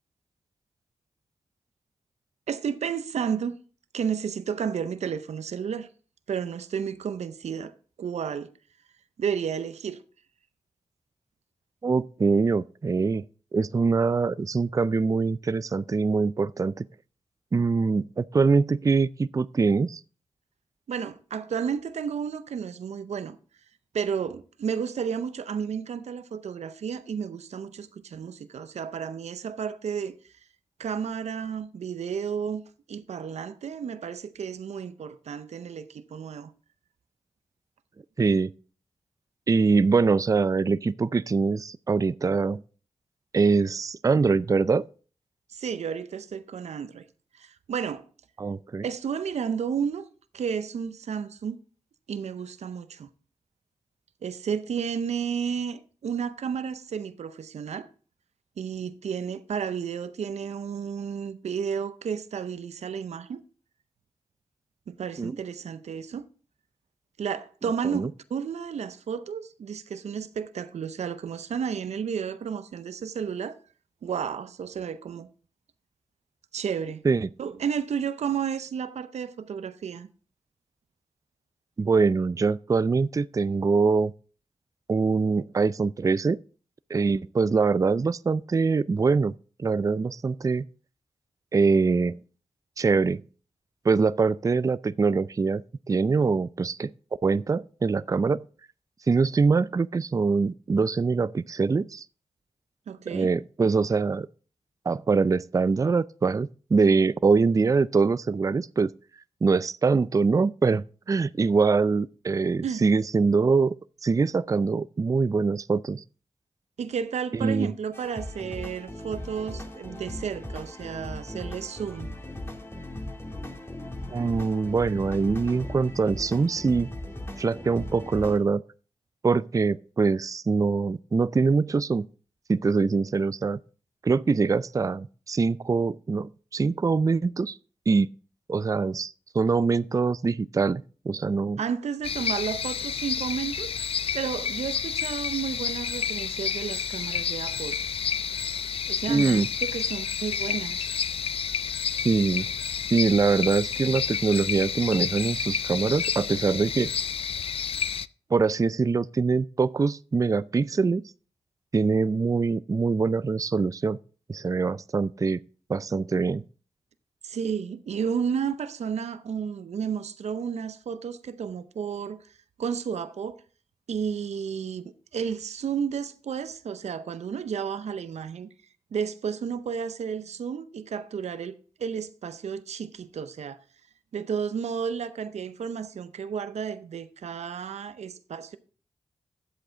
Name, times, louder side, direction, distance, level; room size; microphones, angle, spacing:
voice 1, 2.5-3.6 3.9-5.9 6.3-7.7 8.0-8.5 9.2-10.0 20.9-23.4 23.9-30.2 30.8-32.6 32.9-36.5 45.5-47.0 47.3-48.0 48.8-50.1 50.3-51.6 52.1-53.1 54.2-57.9 58.6-63.4 64.9-66.3 67.2-73.6 74.0-75.3 76.5-77.0 77.4-80.1 102.9-103.3 112.6-112.9 116.8-122.1 141.6-147.8 148.9-150.9 167.2-172.2 172.6-173.4 173.9-178.5 178.9-183.6 184.1-188.6, right 7 dB, 75° right, 0.6 m, -32 dB
voice 2, 11.8-13.2 13.5-16.9 17.5-20.0 38.2-38.5 39.5-42.6 43.3-44.8 48.4-48.8 65.2-65.4 67.8-68.1 77.0-77.3 81.8-84.1 84.9-86.4 86.9-89.3 89.6-90.6 91.5-92.2 92.8-93.2 93.8-95.6 95.9-96.9 97.2-98.4 99.1-102.0 103.1-104.3 104.9-108.9 109.4-113.7 114.0-116.0 117.4-117.7 124.1-126.9 127.4-128.6 129.2-132.1 132.5-133.6 134.0-137.6 137.9-138.1 138.5-141.6 149.1-149.5 152.0-152.5 152.9-156.9 158.3-161.0 161.7-164.0 164.3-165.4 165.7-166.4, right 4 dB, 30° right, 0.4 m, -23 dB
sound 1, 117.9-128.4, left 1 dB, 20° left, 2.6 m, -38 dB
sound 2, 142.0-158.1, left 7 dB, 55° left, 0.4 m, -30 dB
11.0 x 7.8 x 3.8 m
cardioid pair, 45°, 11 cm